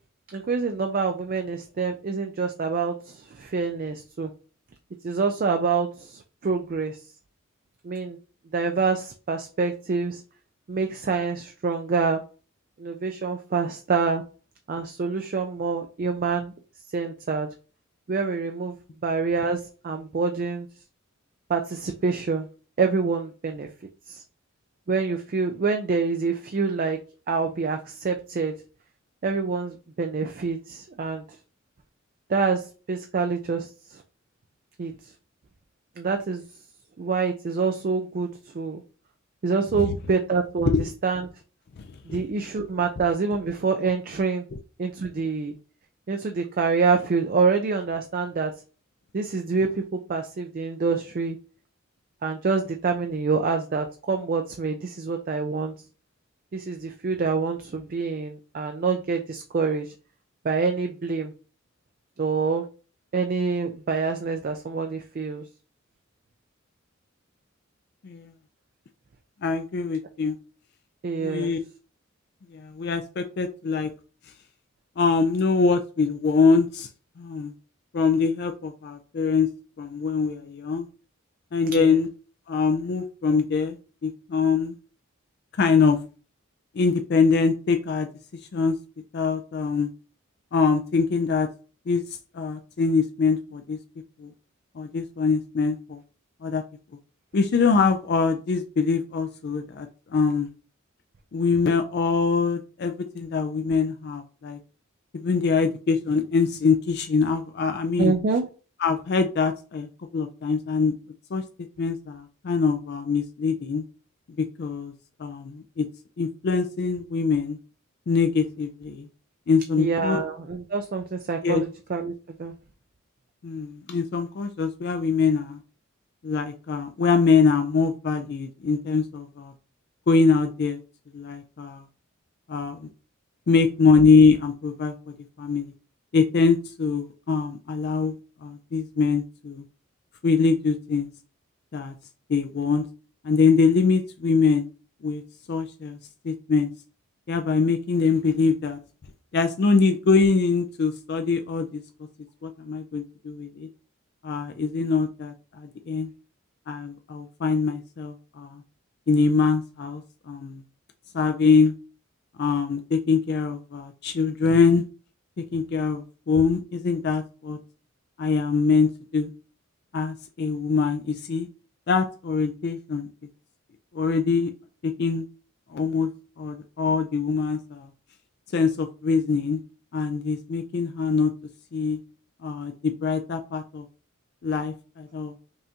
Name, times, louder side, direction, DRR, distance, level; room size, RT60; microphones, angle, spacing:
voice 1, 0.3-4.3 5.0-7.0 7.8-8.2 8.5-10.2 10.7-12.2 12.8-14.2 14.7-16.5 16.9-17.5 18.1-18.7 19.0-20.7 21.5-22.5 22.8-23.7 24.1-24.2 24.9-27.0 27.3-28.5 29.2-31.2 32.3-34.0 34.8-34.9 36.0-36.4 37.0-38.3 38.5-38.8 39.4-41.3 42.1-44.4 44.8-45.5 46.1-48.5 49.1-51.4 52.2-55.7 56.5-59.9 60.4-61.3 62.2-62.6 63.1-65.4 71.0-71.5 81.6-82.0 108.0-108.5 119.8-122.1 122.4-122.5, right 4 dB, 45° right, 5 dB, 0.4 m, -26 dB
voice 2, 41.8-42.2 68.0-68.3 69.4-70.4 71.2-71.6 72.5-73.9 75.0-76.9 77.2-77.5 77.9-79.5 79.8-80.9 81.5-82.1 82.5-84.8 85.6-86.0 86.7-88.1 88.5-88.8 89.1-89.9 90.5-91.5 91.9-92.0 92.3-93.8 94.2-94.3 94.8-96.0 96.4-96.6 97.3-100.5 101.3-104.6 105.1-108.1 108.8-110.9 111.3-111.4 111.8-113.8 114.4-114.9 115.2-115.9 116.2-117.6 118.1-119.1 119.5-120.2 121.4-121.6 123.4-125.6 126.2-129.5 130.1-130.8 131.1-131.8 132.5-132.9 133.5-135.7 136.1-138.2 138.4-139.6 140.2-141.1 141.7-141.9 142.3-142.9 143.2-144.7 145.0-145.2 145.5-146.0 146.2-146.7 147.3-148.8 149.3-151.8 152.4-153.7 154.2-156.1 156.7-158.6 159.1-160.6 161.1-161.7 162.4-164.8 165.5-167.6 168.2-169.3 169.9-171.5 171.9-173.1 173.9-174.5 174.8-175.2 175.7-176.1 176.4-177.9 178.5-179.6 179.9-181.3 181.7-182.0 182.4-183.8 184.4-185.3, left 4 dB, 50° left, 6 dB, 0.4 m, -23 dB
5.4 x 2.5 x 2.8 m, 0.36 s
head